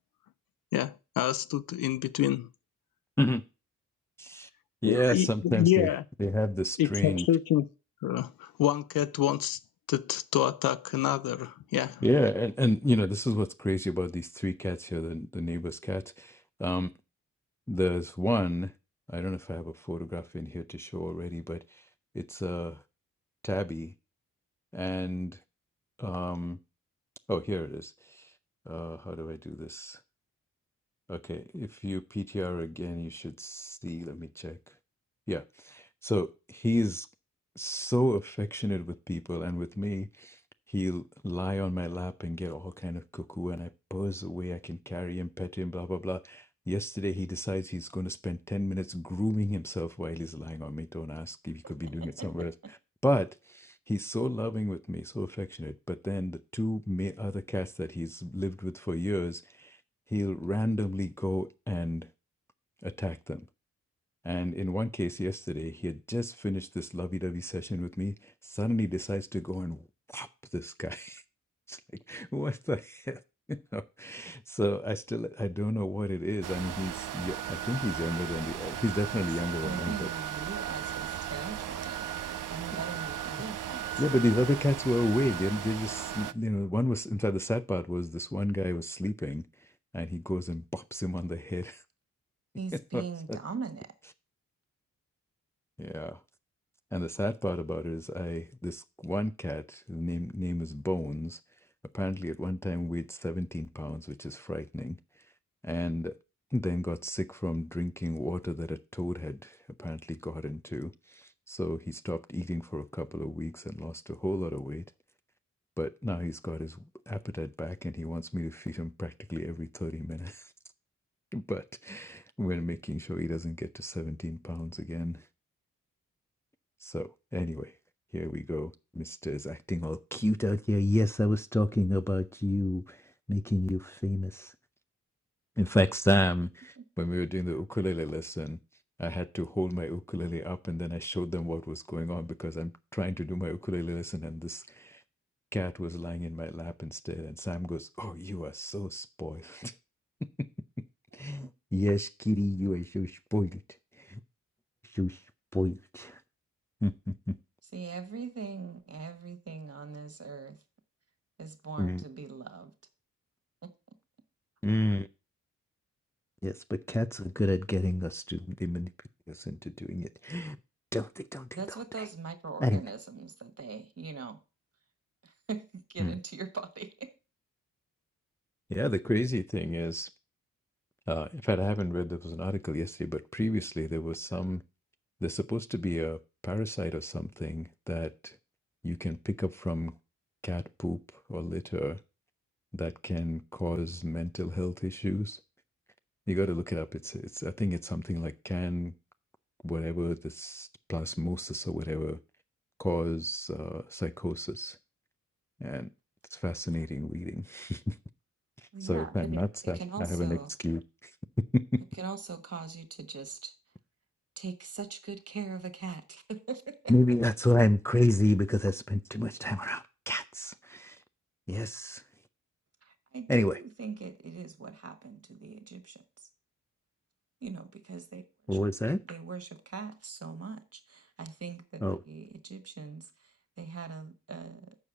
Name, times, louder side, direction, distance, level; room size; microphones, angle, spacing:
voice 1, 0.7-2.5 4.8-6.0 6.8-7.7 8.0-9.6 9.9-12.0, left 12 dB, 80° left, 0.5 m, -27 dB
voice 2, 4.2-4.5 4.8-5.9 6.2-7.3 12.0-16.9 17.7-18.7 19.1-21.8 22.1-22.8 23.4-23.9 24.7-25.4 26.0-26.6 27.3-28.3 28.7-30.0 31.1-34.6 35.3-37.1 37.6-40.4 40.7-52.5 53.0-59.8 60.1-62.1 62.8-63.4 64.2-69.8 70.1-71.2 71.7-71.8 72.1-73.2 73.5-80.1 84.0-89.4 89.9-91.8 92.9-93.0 93.3-93.4 95.8-96.2 96.9-101.4 101.9-105.0 105.6-106.2 106.5-114.8 115.8-120.5 121.3-125.2 126.8-127.7 128.1-133.0 133.3-134.5 135.6-138.6 139.0-145.0 145.5-149.7 150.4-150.5 151.1-153.6 154.0-154.2 154.8-155.2 155.5-156.2 156.8-157.3 161.8-162.0 164.6-165.1 166.4-168.9 169.3-170.6 170.9-171.6 172.0-172.1 172.6-172.8 176.0-176.1 178.7-180.1 181.1-184.6 185.2-188.4 188.8-189.9 190.4-192.0 192.7-195.4 196.3-198.9 199.6-202.2 202.8-204.8 205.6-205.9 206.3-208.0 208.8-210.4 210.6-211.1 211.5-211.8 216.9-221.0 221.5-222.0 223.3-223.6 228.5-229.0 231.8-232.0, left 1 dB, 10° left, 0.5 m, -32 dB
voice 3, 51.6-52.5 79.1-79.2 79.6-84.3 92.6-93.9 136.8-136.9 157.7-160.6 161.4-162.7 163.6-163.7 171.5-174.4 175.2-177.1 208.7-210.5 212.0-213.5 214.4-216.8 222.8-226.3 227.4-228.6 229.1-234.8, right 5 dB, 45° right, 1.4 m, -41 dB
Computer server room, 76.4-86.3, right 11 dB, 65° right, 0.6 m, -36 dB
6.8 x 4.8 x 7.0 m
supercardioid pair, 45°, 34 cm